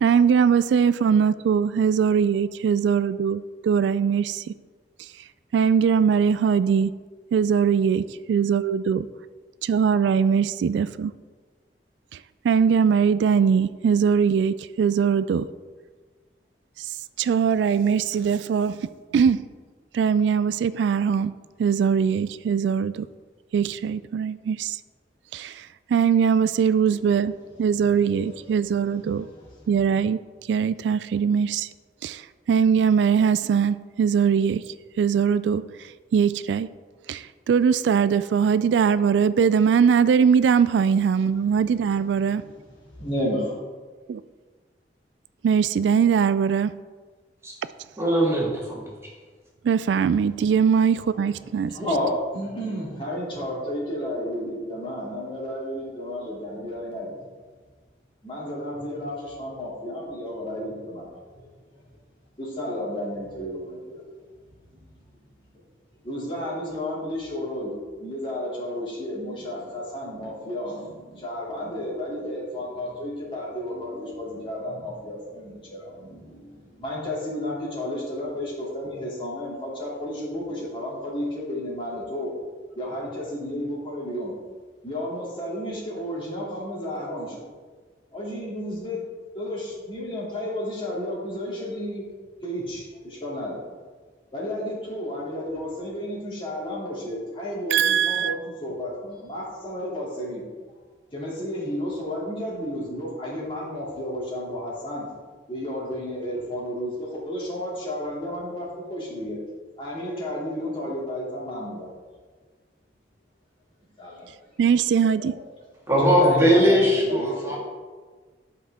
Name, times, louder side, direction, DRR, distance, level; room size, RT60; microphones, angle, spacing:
voice 1, 0.0-4.4 5.5-6.9 7.3-9.1 9.6-11.1 12.4-15.5 16.8-16.9 17.2-18.8 19.1-19.4 19.9-21.3 21.6-23.1 23.5-24.8 25.3-27.3 27.6-29.3 29.7-30.2 30.5-31.7 32.0-32.2 32.5-34.6 35.0-35.6 36.1-36.7 37.1-42.4 44.1-44.2 45.4-46.7 49.6-51.7 97.7-98.3 114.6-115.3, right 7 dB, 85° right, 15 dB, 0.3 m, -21 dB
voice 2, 27.6-28.7 29.1-29.7 41.9-42.6 42.8-43.5 51.6-57.2 58.2-61.5 61.7-61.8 62.4-64.0 64.7-64.8 66.0-82.3 82.7-84.3 84.8-87.5 88.1-89.0 89.3-92.0 92.4-93.6 94.3-100.4 101.1-105.1 105.5-109.4 109.8-111.9 114.0-114.3 115.2-115.4 115.9-117.6, left 1 dB, 30° left, -6 dB, 2.9 m, -32 dB
voice 3, 48.0-48.9 115.9-117.6, equal, 15° right, -4 dB, 2.0 m, -20 dB
12.0 x 5.8 x 3.6 m, 1.4 s
head